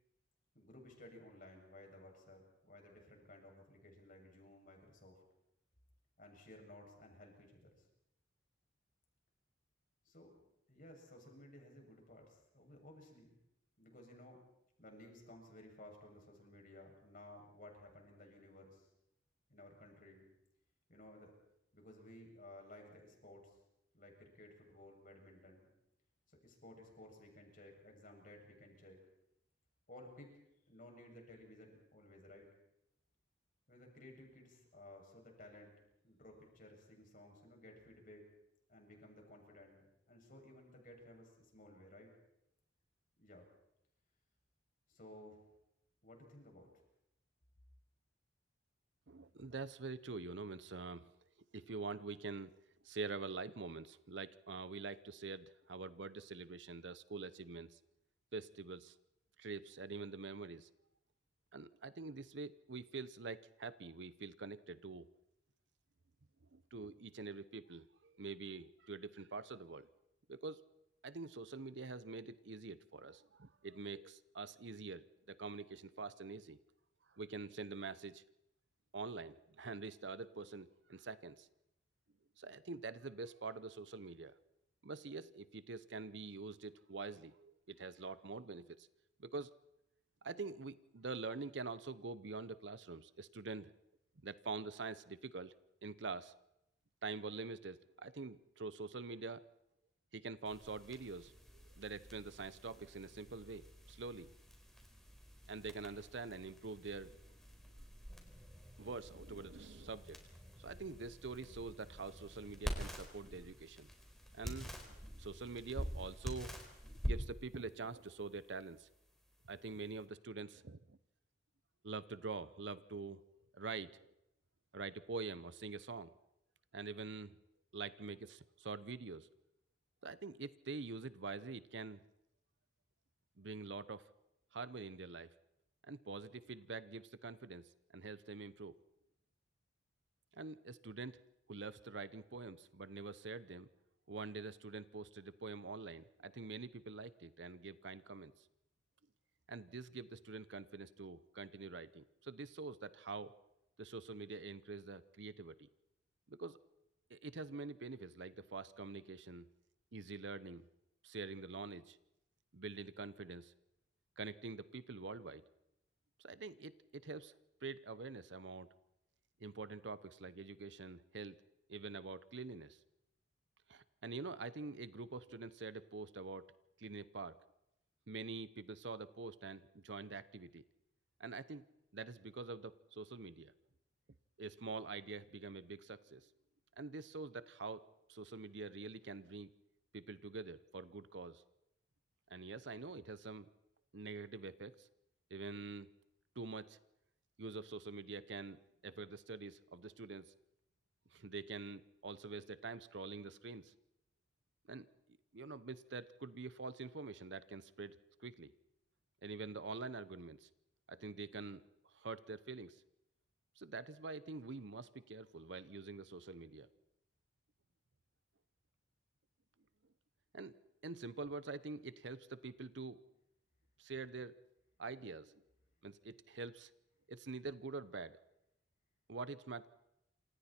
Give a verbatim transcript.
group study online via the WhatsApp, via the different kind of application like Zoom, Microsoft, and share notes and help each others. So yes, social media has a good parts, obviously, because you know the news comes very fast on the social media. Now what happened in the universe, in our country, you know, the, because we uh, like the sports like cricket, football, badminton. So sport scores we can check, exam date we can check. All pick, no need the television always, right? When the creative kids uh, show the talent, draw pictures, sing songs, you know, get feedback and become the confident, and so even the get famous small way, right? Yeah. So what do you think about? That's very true. You know, means uh, if you want, we can share our life moments. Like uh, we like to share our birthday celebration, the school achievements, festivals, trips, and even the memories. And I think this way we feels like happy. We feel connected to to each and every people, maybe to a different parts of the world. Because I think social media has made it easier for us. It makes us easier, the communication fast and easy. We can send the message online and reach the other person in seconds. So I think that is the best part of the social media. But yes, if it is can be used it wisely, it has lot more benefits. Because I think we the learning can also go beyond the classrooms. A student that found the science difficult in class, time was limited. I think through social media, he can find short videos that explain the science topics in a simple way, slowly, and they can understand and improve their words toward the subject. So I think this story shows that how social media can support the education. And social media also gives the people a chance to show their talents. I think many of the students love to draw, love to write, write a poem or sing a song, and even like to make s- short videos. So I think if they use it wisely, it can bring a lot of harmony in their life. And positive feedback gives the confidence and helps them improve. And a student who loves the writing poems but never shared them, one day the student posted a poem online. I think many people liked it and gave kind comments. And this gave the student confidence to continue writing. So this shows that how the social media encourages the creativity because i- it has many benefits like the fast communication, easy learning, sharing the knowledge, building the confidence, connecting the people worldwide. So I think it, it helps spread awareness about important topics like education, health, even about cleanliness. And you know, I think a group of students shared a post about cleaning a park. Many people saw the post and joined the activity. And I think that is because of the social media. A small idea became a big success. And this shows that how social media really can bring people together for good cause. And yes, I know it has some negative effects. Even too much use of social media can affect the studies of the students. They can also waste their time scrolling the screens. And you know, bits that could be a false information that can spread quickly. And even the online arguments, I think they can hurt their feelings. So that is why I think we must be careful while using the social media. And in simple words, I think it helps the people to share their ideas. Means it helps. It's neither good or bad. What it mat-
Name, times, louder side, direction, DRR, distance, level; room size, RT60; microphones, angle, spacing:
voice 1, 0.5-5.1 6.2-7.8 10.0-10.3 10.7-13.4 13.8-14.4 14.8-18.9 19.5-20.3 20.9-21.3 21.7-23.6 23.9-25.7 26.3-29.0 29.9-30.3 30.7-32.5 33.7-35.7 36.0-38.3 38.7-42.1 43.2-43.5 44.9-45.5 46.0-46.7, left 1 dB, 45° left, 1 dB, 7.2 m, -57 dB
voice 2, 49.1-51.1 51.5-52.5 52.8-57.8 58.3-58.9 59.4-60.7 61.5-65.1 66.5-69.9 70.3-70.7 71.0-76.6 77.1-78.2 78.9-81.5 82.4-84.4 84.8-88.9 89.2-89.5 90.2-93.7 94.2-95.5 95.8-96.3 97.0-99.4 100.1-101.3 101.8-104.3 105.5-107.2 107.7-107.8 108.8-110.2 110.6-113.9 114.3-116.5 117.0-118.9 119.5-121.0 121.8-123.2 123.5-124.1 124.7-126.1 126.7-127.4 127.7-129.3 130.0-132.0 133.4-134.0 134.5-135.3 135.8-138.8 140.3-141.2 141.5-143.7 144.1-148.3 149.5-153.3 153.8-155.7 156.3-156.6 157.1-159.5 159.9-160.7 161.0-162.0 162.5-163.5 164.2-165.4 166.2-167.3 167.6-168.7 169.4-171.4 171.7-172.8 173.7-176.5 176.8-177.4 178.1-180.6 181.2-181.6 181.9-183.5 184.4-186.3 186.8-187.8 188.1-189.5 189.9-191.4 192.3-193.5 193.9-194.9 195.3-195.9 196.4-196.8 197.4-200.3 201.1-203.7 204.7-204.9 205.3-208.5 209.2-210.5 210.9-212.8 213.6-216.7 220.3-220.6 220.8-223.0 223.8-224.4 224.8-225.4 225.8-226.7 227.1-228.2 229.1-229.7, right 4 dB, 70° right, 16 dB, 0.8 m, -46 dB
sound 1, 100.4-120.0, equal, ahead, 4.2 m, -48 dB
28.0 x 27.0 x 4.4 m, 0.81 s
head